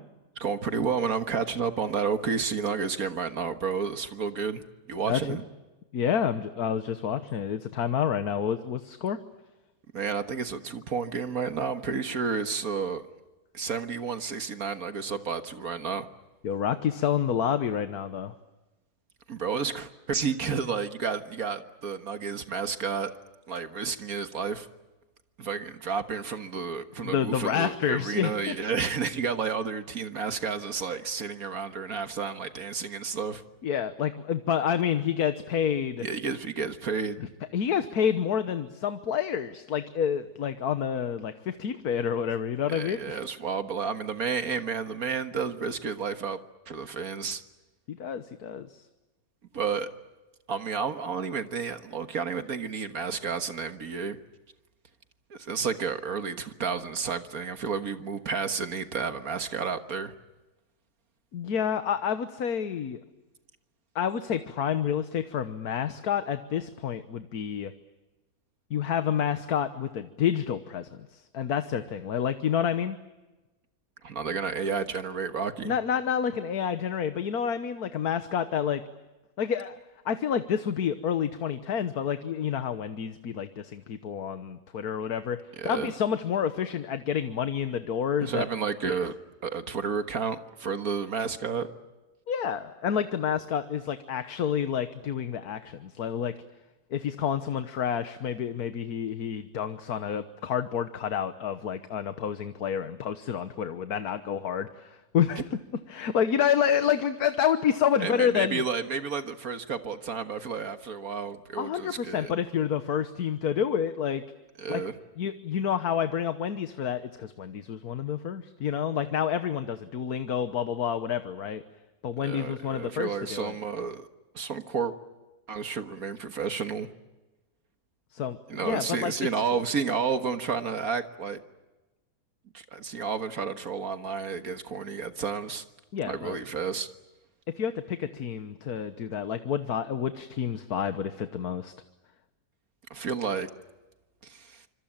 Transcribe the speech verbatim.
It's going pretty well, man. I'm catching up on that O K C Nuggets game right now, bro. It's real good. You watching it? Yeah, I'm, I was just watching it. It's a timeout right now. What's, what's the score? Man, I think it's a two-point game right now. I'm pretty sure it's uh seventy-one sixty-nine Nuggets up by two right now. Yo, Rocky's selling the lobby right now, though. Bro, it's crazy because like you got you got the Nuggets mascot like risking his life, fucking dropping from the from the, the, roof the rafters, of the arena, yeah. And then you got like other team mascots just like sitting around during halftime, like dancing and stuff. Yeah, like, but I mean, he gets paid. Yeah, he gets he gets paid. He gets paid more than some players, like uh, like on the like fifteenth man or whatever. You know what yeah, I mean? Yeah, it's wild. But like, I mean, the man, hey man, the man does risk his life out for the fans. He does. He does. But I mean, I don't, I don't even think, low-key, I don't even think you need mascots in the N B A. It's, it's like an early two thousands type thing. I feel like we've moved past the need to have a mascot out there. Yeah, I, I would say, I would say prime real estate for a mascot at this point would be, you have a mascot with a digital presence, and that's their thing. Like, like you know what I mean? No, they're gonna A I generate Rocky. Not, not, not like an A I generate, but you know what I mean? Like a mascot that like, like. I feel like this would be early twenty tens, but like, you, you know how Wendy's be like dissing people on Twitter or whatever? Yeah. That'd be so much more efficient at getting money in the doors. Just having like a, a Twitter account for the mascot. Yeah, and like the mascot is like actually like doing the actions. Like, like if he's calling someone trash, maybe maybe he, he dunks on a cardboard cutout of like an opposing player and posts it on Twitter. Would that not go hard? Like, you know, like, like, like that, that would be so much better maybe, than maybe like maybe like the first couple of times. But I feel like after a while, it would one hundred percent. But if you're the first team to do it, like, yeah. like you you know how I bring up Wendy's for that? It's because Wendy's was one of the first. You know, like now everyone does it. Duolingo, blah blah blah, whatever, right? But Wendy's yeah, was one yeah, of the I feel first. Like to some do it. uh some corp should remain professional. So you know, yeah, see, like, seeing all seeing all of them trying to act like. I see all of them try to troll online. It gets corny at times. Yeah, like really fast. If you had to pick a team to do that, like what vi- which team's vibe would it fit the most? I feel like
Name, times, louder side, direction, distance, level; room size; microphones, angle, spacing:
voice 1, 0.4-4.6 4.9-5.4 9.9-13.0 13.5-16.1 19.3-23.1 23.5-24.7 25.4-33.4 36.0-37.2 42.7-46.4 46.7-47.4 49.5-49.9 50.5-54.2 55.3-60.1 74.0-75.7 85.6-85.9 88.2-89.1 89.4-91.7 108.0-112.3 114.6-114.9 122.2-124.1 124.3-124.9 125.5-126.9 128.5-131.4 132.5-135.6 136.0-136.9 142.9-143.5 144.2-144.6, right 5 dB, 65° right, 1.9 m, -31 dB
voice 2, 5.1-5.4 5.9-9.2 16.4-18.3 27.0-28.5 33.6-36.1 37.5-43.2 47.9-48.7 61.3-63.0 63.9-67.7 68.7-73.0 75.6-78.8 79.4-79.8 80.0-85.4 85.6-88.4 88.9-89.0 92.3-96.3 96.9-105.4 105.9-108.6 111.6-114.2 114.7-114.8 115.2-121.6 122.0-123.6 128.1-128.4 128.6-129.1 135.9-136.4 137.6-141.7, left 8 dB, 75° left, 1.6 m, -29 dB
26.0 x 26.0 x 8.9 m
omnidirectional pair, 1.7 m